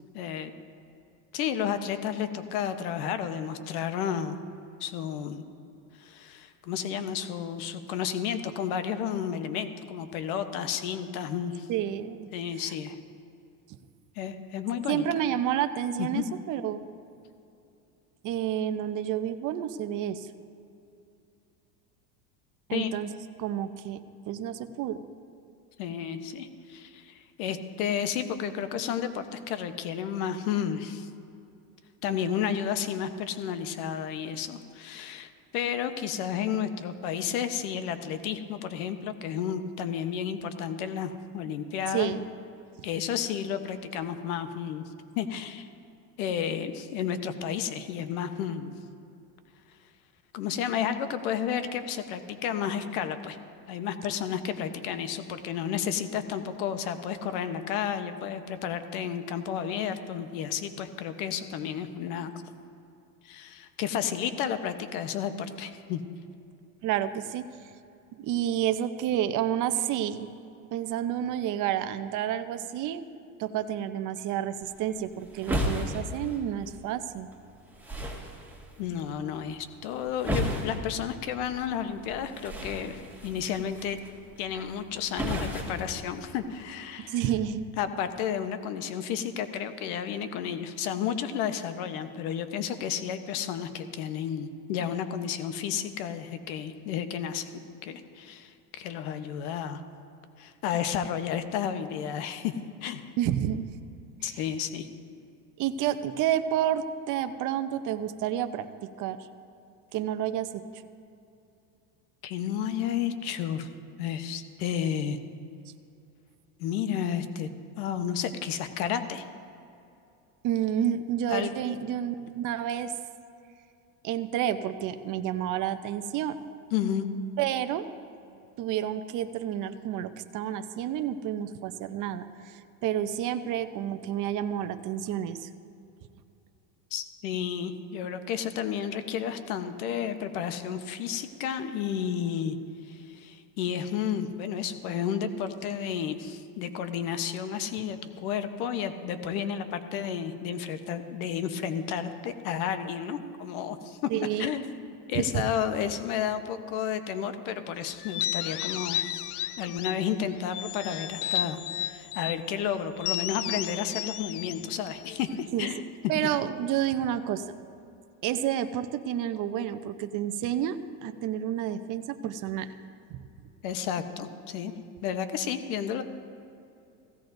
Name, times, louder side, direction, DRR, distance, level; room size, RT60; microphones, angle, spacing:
voice 1, 0.1-0.5 1.3-4.3 4.8-5.4 6.0-11.7 12.3-13.0 14.2-15.0 16.0-16.2 22.7-22.9 25.8-31.1 32.0-42.1 42.8-44.8 45.2-45.7 46.2-48.7 50.3-53.4 53.7-62.4 63.2-66.0 78.8-84.0 84.4-87.2 87.8-97.5 97.8-99.8 100.4-102.5 102.8-103.1 104.2-104.9 112.2-113.7 114.0-115.2 116.6-117.5 117.8-119.2 121.3-121.5 126.7-127.1 136.9-142.6 142.9-154.0 154.4-154.6 155.1-159.3 159.6-161.6 161.9-165.8 173.6-174.7 175.0-176.0, left 8 dB, 70° left, 9 dB, 1.1 m, -32 dB
voice 2, 11.7-12.3 14.9-16.8 18.2-20.3 22.7-23.1 23.4-24.0 24.3-25.0 41.9-42.2 66.8-67.5 68.2-70.3 70.7-73.0 73.4-77.3 87.0-87.7 103.2-103.8 104.2-104.4 105.6-109.3 109.9-110.6 120.4-122.9 124.0-126.4 127.4-127.9 128.6-135.5 154.1-154.5 155.2-155.3 165.5-165.7 166.1-167.5 168.2-172.7, right 10 dB, 45° right, 10 dB, 0.7 m, -30 dB
sound 1, 74.6-86.6, equal, 5° right, 2.0 m, -36 dB
sound 2, 158.0-160.1 160.5-162.4 163.0-165.5, left 12 dB, 90° left, 0.5 m, -33 dB
17.0 x 16.0 x 2.6 m, 2.7 s
supercardioid pair, 110°, 44 cm